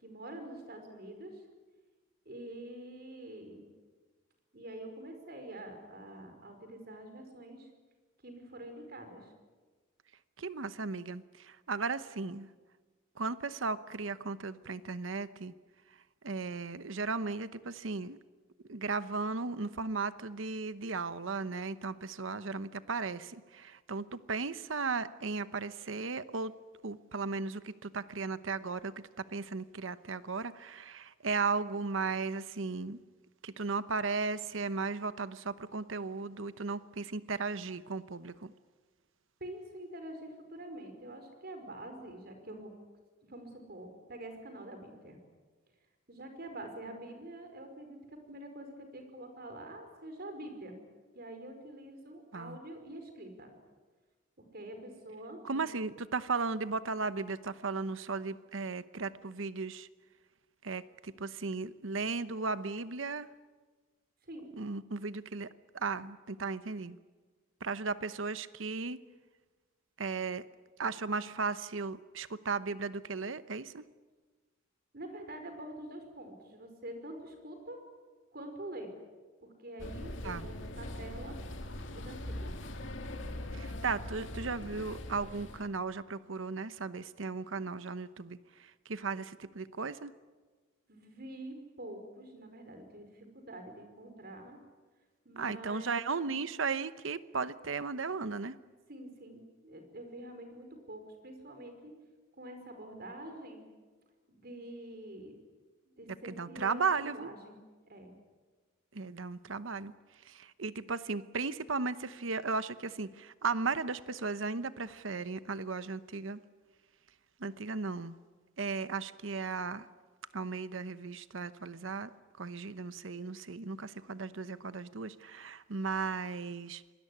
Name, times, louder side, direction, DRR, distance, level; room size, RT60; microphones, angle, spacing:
voice 1, 0.0-1.4 2.3-3.6 4.5-7.7 8.2-9.3 39.4-42.7 43.2-45.2 46.1-48.0 48.3-50.8 51.1-53.5 54.5-55.4 64.2-64.5 74.9-77.8 78.3-78.9 79.4-81.4 81.9-82.6 90.9-94.6 95.3-96.1 98.9-101.9 102.4-103.7 104.3-105.3 106.0-107.6 107.9-108.1, right 1 dB, 50° right, 6 dB, 5.1 m, -46 dB
voice 2, 10.4-12.5 13.2-15.5 16.2-18.2 18.7-26.5 26.8-33.0 33.4-38.5 52.3-52.6 55.4-59.9 60.6-63.3 64.6-67.0 67.6-69.0 70.0-70.5 70.8-73.8 80.2-80.4 83.5-90.1 95.4-98.6 106.2-107.3 108.9-109.9 110.2-116.4 117.4-118.2 118.6-119.9 120.3-122.1 122.4-126.8, right 4 dB, 75° right, 14 dB, 0.9 m, -36 dB
Hallway of University in silence, 79.8-85.7, left 1 dB, 65° left, 2.3 m, -41 dB
26.5 x 20.5 x 9.9 m, 1.4 s
head